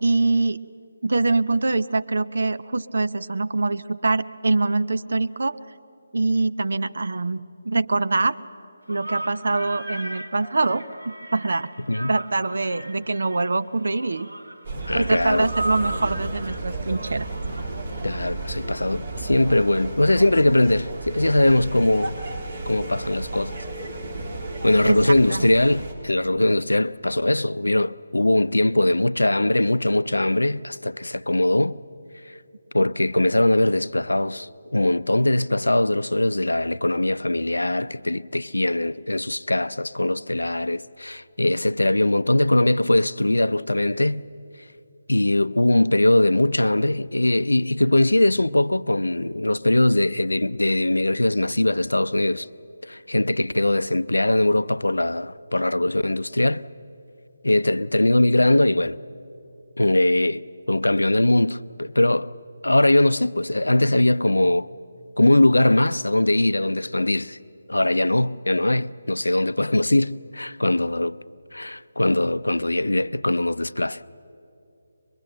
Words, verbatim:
Y desde mi punto de vista, creo que justo es eso, ¿no? Como disfrutar el momento histórico y también, am, recordar lo que ha pasado en el pasado para Ujú. tratar de de que no vuelva a ocurrir y, pues, tratar de hacerlo mejor desde nuestras trincheras. Total, pues el pasado siempre vuelve. O sea, siempre hay que aprender. Ya sabemos cómo cómo pasan las cosas. Con la revolución Exactamente. industrial, en la revolución industrial pasó eso. Hubieron, hubo un tiempo de mucha hambre, mucha, mucha hambre, hasta que se acomodó, porque comenzaron a haber desplazados, un montón de desplazados de los obreros de la, la economía familiar, que te- tejían en, en sus casas, con los telares, etcétera. Había un montón de economía que fue destruida abruptamente y hubo un periodo de mucha hambre eh, y, y que coincide es un poco con los periodos de, de, de migraciones masivas a Estados Unidos. Gente que quedó desempleada en Europa por la, por la revolución industrial, eh, ter- terminó migrando y bueno, eh, un cambio en el mundo. Pero ahora yo no sé, pues eh, antes había como, como un lugar más a donde ir, a donde expandirse. Ahora ya no, ya no hay. No sé dónde podemos ir cuando, cuando, cuando, cuando nos desplacen.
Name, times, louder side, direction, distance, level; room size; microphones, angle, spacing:
voice 1, 0.0-0.6 1.0-5.6 6.1-8.4 8.9-11.7 12.1-14.3 14.9-17.3 24.8-25.5, right 3 dB, 60° right, 0.7 m, -24 dB
sound 1, 8.9-18.3, right 1 dB, 85° right, 2.0 m, -36 dB
sound 2, 14.6-25.9, right 2 dB, 45° right, 3.4 m, -33 dB
voice 2, 14.9-15.5 18.0-22.2 22.7-23.5 24.6-31.8 32.3-32.4 32.7-44.2 45.1-52.5 52.8-56.6 57.4-59.0 59.8-60.4 60.7-62.3 62.6-64.7 65.2-67.4 67.7-71.2 71.5-74.0, left 1 dB, 75° left, 0.5 m, -21 dB
23.0 x 22.0 x 7.8 m
figure-of-eight pair, 150°, 0 cm